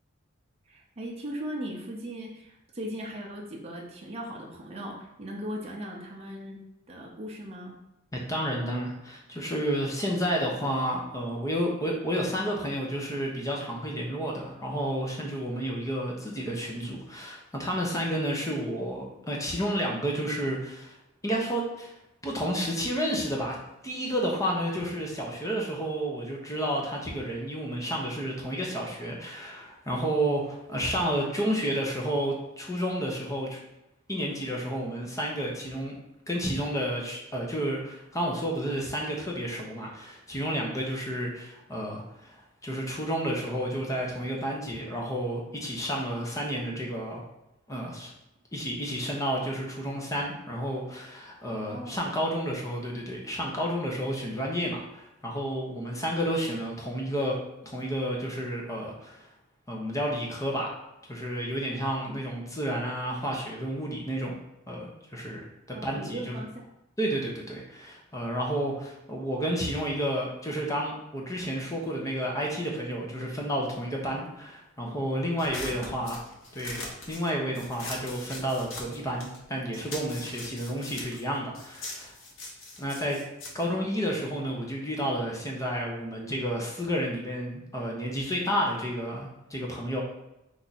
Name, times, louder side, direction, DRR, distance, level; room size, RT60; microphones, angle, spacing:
voice 1, 0.7-6.6 6.9-7.7 51.6-52.0 65.7-66.7 75.7-76.1, equal, 30° right, -3 dB, 0.7 m, -38 dB
voice 2, 8.1-21.0 21.2-21.9 22.2-33.6 34.1-36.0 36.3-42.4 42.6-47.2 47.7-48.1 48.5-57.4 57.6-59.2 59.7-60.7 61.1-64.3 64.7-66.4 67.0-76.2 76.5-76.8 77.1-82.1 82.8-83.2 83.5-90.0, equal, 15° left, -1 dB, 0.8 m, -31 dB
sound 1, 75.4-79.4 79.7-84.5, left 2 dB, 65° left, 1.0 m, -41 dB
4.7 x 2.8 x 4.1 m, 0.91 s
head